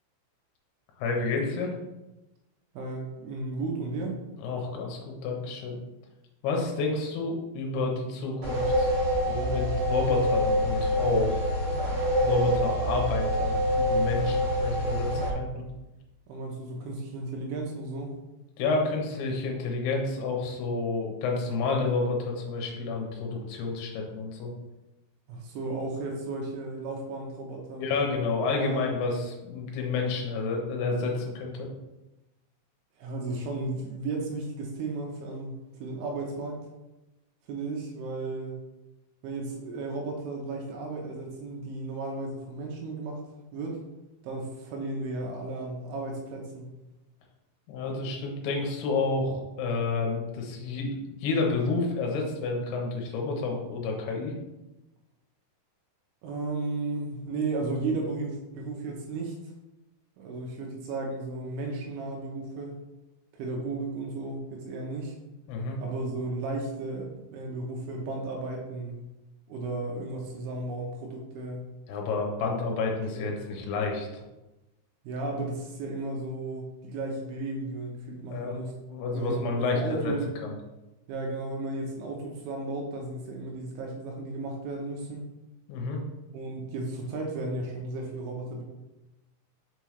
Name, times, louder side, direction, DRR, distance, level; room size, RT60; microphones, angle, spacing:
voice 1, 1.0-1.7 4.4-5.8 6.4-8.9 9.3-11.5 12.2-15.6 18.6-24.5 27.7-31.7 47.7-54.3 65.5-65.8 71.9-74.2 78.3-78.6 78.9-80.5 85.7-86.0, left 3 dB, 75° left, 0 dB, 2.6 m, -30 dB
voice 2, 2.7-4.2 16.3-18.1 25.3-27.8 28.5-28.9 33.0-36.6 37.5-38.6 39.2-43.2 43.5-43.8 44.2-46.7 56.2-59.4 60.2-62.7 63.3-65.1 65.8-69.0 69.5-71.7 73.1-73.3 75.0-78.7 79.1-80.3 81.1-85.2 86.3-88.6, right 2 dB, 75° right, 1 dB, 3.1 m, -34 dB
sound 1, 8.4-15.3, equal, 55° right, 1.5 m, -26 dB
6.5 x 5.4 x 3.1 m, 1.0 s
omnidirectional pair, 5.6 m